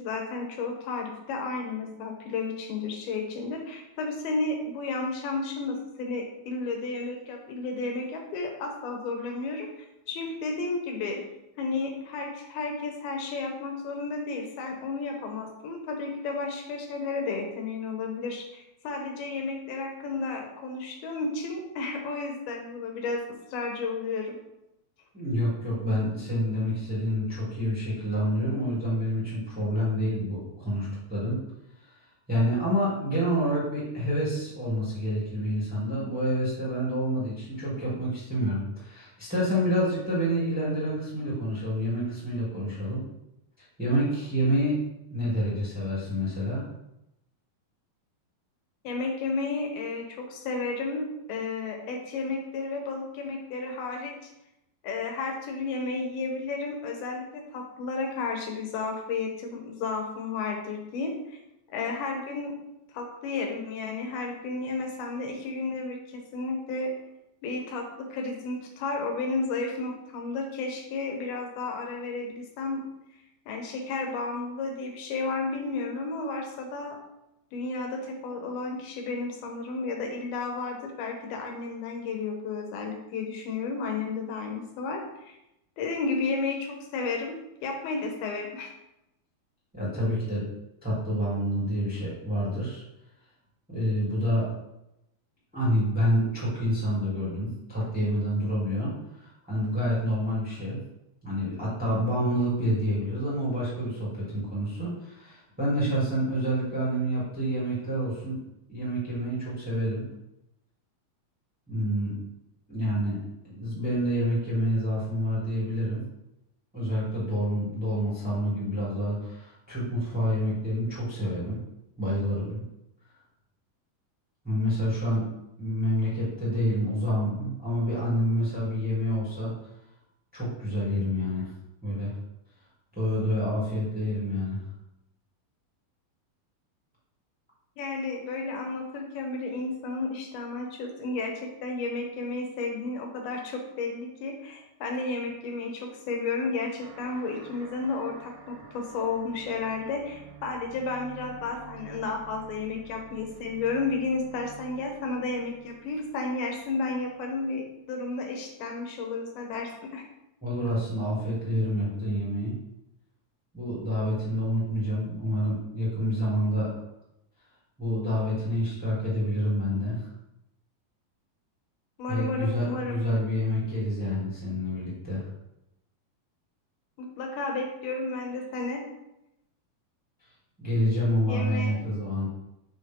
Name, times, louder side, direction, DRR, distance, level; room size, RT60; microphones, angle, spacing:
voice 1, 0.0-9.7 10.1-11.2 11.6-23.2 23.5-24.4 48.8-54.3 54.8-61.4 61.7-62.6 62.9-66.9 67.4-72.8 73.5-77.0 77.5-85.4 85.8-88.7 137.8-160.0 172.0-173.0 177.0-178.8 181.3-181.8, left 3 dB, 85° left, 3 dB, 3.0 m, -32 dB
voice 2, 25.1-31.4 32.3-43.0 43.8-44.8 45.1-46.6 89.7-90.4 90.8-92.8 93.7-94.5 95.5-100.8 101.2-108.4 108.7-110.0 111.7-112.1 112.7-113.2 113.4-116.0 116.7-121.6 122.0-122.6 124.4-125.3 125.6-129.5 130.3-131.5 131.8-132.1 132.9-134.6 160.4-162.5 163.5-166.7 167.8-170.1 172.1-175.2 180.6-182.3, equal, 5° right, -8 dB, 2.2 m, -28 dB
sound 1, 146.8-157.8, right 7 dB, 80° right, 1.4 m, -50 dB
6.6 x 6.2 x 3.7 m, 0.86 s
omnidirectional pair, 4.3 m